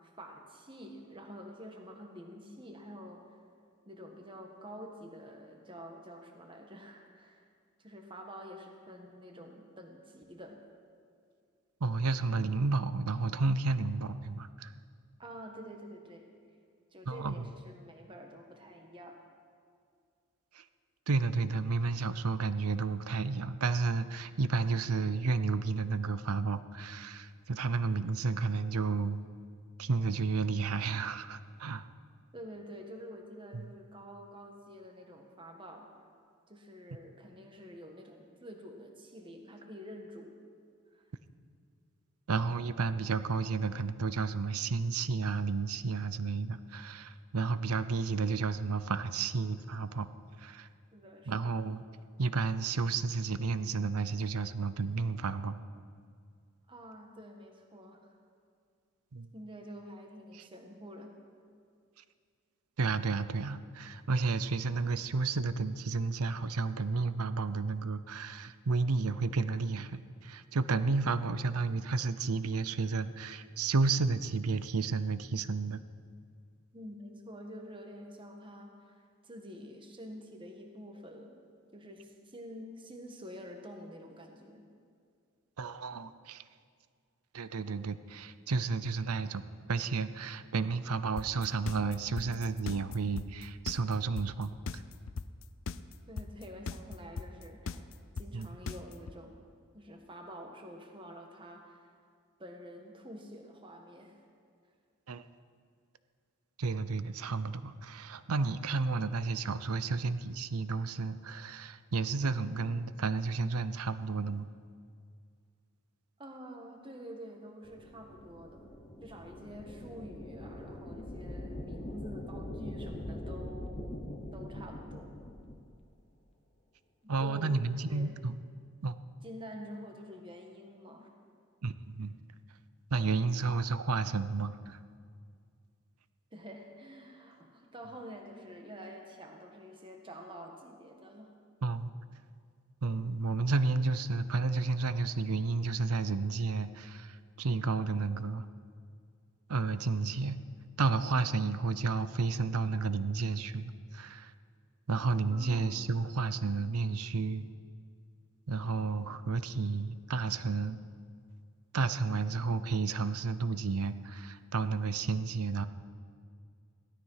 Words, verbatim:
法器，然后有一些什么灵气，还有那种比较高级的叫叫什么来着？就是法宝也是分那种等级的。哦，要什么灵宝，然后通天灵宝对吗？啊，对对对对对，就这个也哦，是每本儿都不太一样。对的对的，每本小说感觉都不太一样，但是一般就是越牛逼的那个法宝，就他那个名字可能就听着就越厉害。对对对，就是我记得就是高高阶的那种法宝，就是肯定是有那种自主的器灵，还可以认主。然后一般比较高阶的可能都叫什么仙器啊、灵气啊之类的，然后比较低级的就叫什么法器、法宝，是的，是的。然后一般修饰自己炼制的那些就叫什么本命法宝。啊，对，没错，听着就还挺玄乎的。对啊，对啊，对啊，而且随着那个修士的等级增加，好像本命法宝的那个威力也会变得厉害。就本命法宝相当于它是级别随着修士的级别提升而提升的。嗯，没错，就是有点像他自己身体的一部分了，就是心心随而动那种感觉。哦，对对对对，就是就是那一种，而且本命法宝受伤了，修士自己也会受到重创。对对对，我想起来就是经常嗯，有那种就是法宝受创了，他本人吐血的画面。嗯，对的对的，差不多。那你看过的那些小说修仙体系都是，也是这种跟《凡人修仙传》差不多的吗？呃，对对对，都是差不多的，至少一些术语啊，然后一些名字、道具什么的都都差不多。哦，那你就们今，是哦哦，金丹之后就是元婴嘛。嗯嗯，那元婴之后是化神吗？对，到后面就是越来越强，都是一些长老级别的了。哦，嗯，我们这边就是《凡人修仙传》，就是元婴就是在人界最高的那个呃境界，到了化神以后就要飞升到那个灵界去了，然后灵界修化神炼虚，然后合体大成，大成完之后可以尝试渡劫到那个仙界的。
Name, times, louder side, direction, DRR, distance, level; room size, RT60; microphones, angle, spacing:
voice 1, 0.0-3.2 3.8-7.4 7.8-10.6 15.2-16.2 16.9-19.2 32.3-35.9 36.5-40.3 40.9-41.1 50.9-51.4 56.7-58.1 59.3-61.2 76.7-81.4 81.7-84.7 96.1-97.9 98.1-99.4 99.7-101.9 102.4-104.2 116.2-118.7 119.0-124.0 124.3-125.2 127.0-127.6 127.9-128.2 129.2-131.1 136.3-141.4 155.3-155.8, equal, 25° right, 3 dB, 1.4 m, -48 dB
voice 2, 11.8-14.7 17.0-17.5 20.5-20.6 21.1-29.2 29.8-31.8 33.5-33.7 42.3-50.1 50.4-50.7 51.3-51.8 52.2-55.5 59.1-59.3 60.3-60.5 62.8-75.8 85.6-86.4 87.3-89.4 89.7-94.8 98.3-98.5 105.1-105.2 106.6-114.5 127.1-128.4 128.8-129.0 131.6-132.1 132.9-134.8 141.6-141.9 142.8-148.5 149.5-150.4 150.8-154.3 154.9-157.5 158.5-160.8 161.7-165.7, right 4 dB, 90° right, 13 dB, 0.6 m, -32 dB
sound 1, 91.2-99.1, left 4 dB, 65° left, 0.5 m, -38 dB
Slow Sci-Fi Fly By, 117.6-125.7, left 1 dB, 25° left, 1.0 m, -43 dB
16.5 x 12.5 x 5.7 m, 2.2 s
head